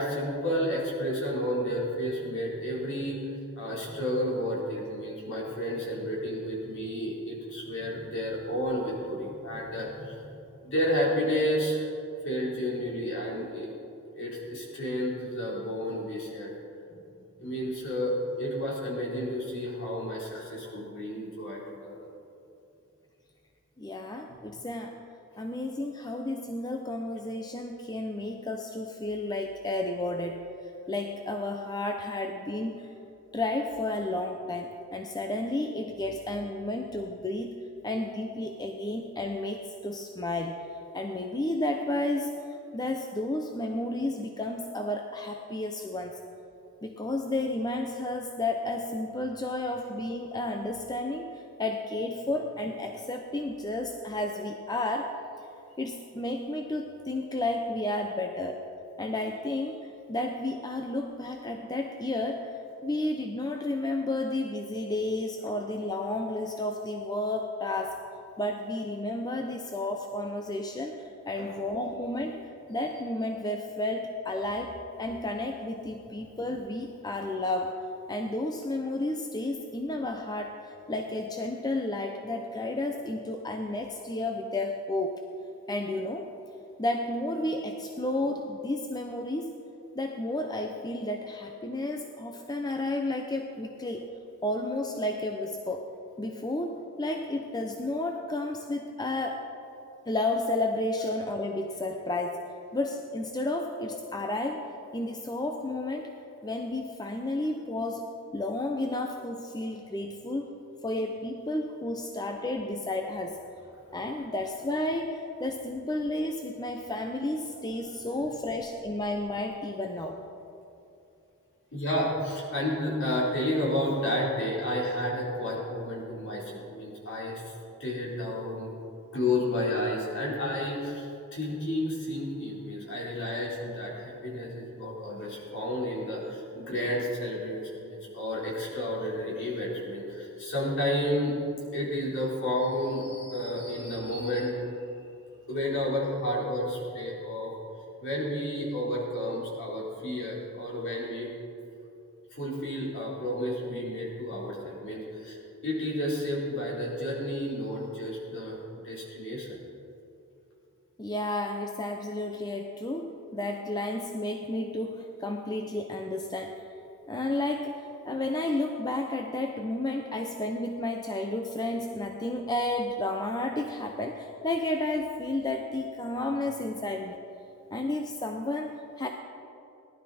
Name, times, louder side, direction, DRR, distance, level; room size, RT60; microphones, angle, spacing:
voice 1, 0.0-3.2 3.6-10.2 10.6-11.8 12.2-13.7 14.1-16.5 17.4-22.0 24.3-24.4 71.4-71.6 117.9-118.0 121.7-127.5 127.8-128.7 129.1-141.3 141.7-144.7 145.5-147.5 148.0-151.3 152.3-155.4 155.6-158.6 158.8-159.6, left 1 dB, 60° left, -5 dB, 4.0 m, -31 dB
voice 2, 23.8-25.0 25.4-30.4 30.9-32.9 33.3-40.6 40.9-46.2 46.8-55.2 55.8-58.6 59.0-62.5 62.8-68.0 68.4-85.2 85.7-86.3 86.8-89.6 90.0-94.1 94.4-95.9 96.2-99.5 100.1-102.4 102.7-106.1 106.4-108.1 108.3-113.4 113.9-120.2 161.0-166.6 167.1-177.2 177.7-179.1, left 2 dB, 20° left, 3 dB, 0.6 m, -32 dB
18.5 x 12.0 x 4.3 m, 2.8 s
head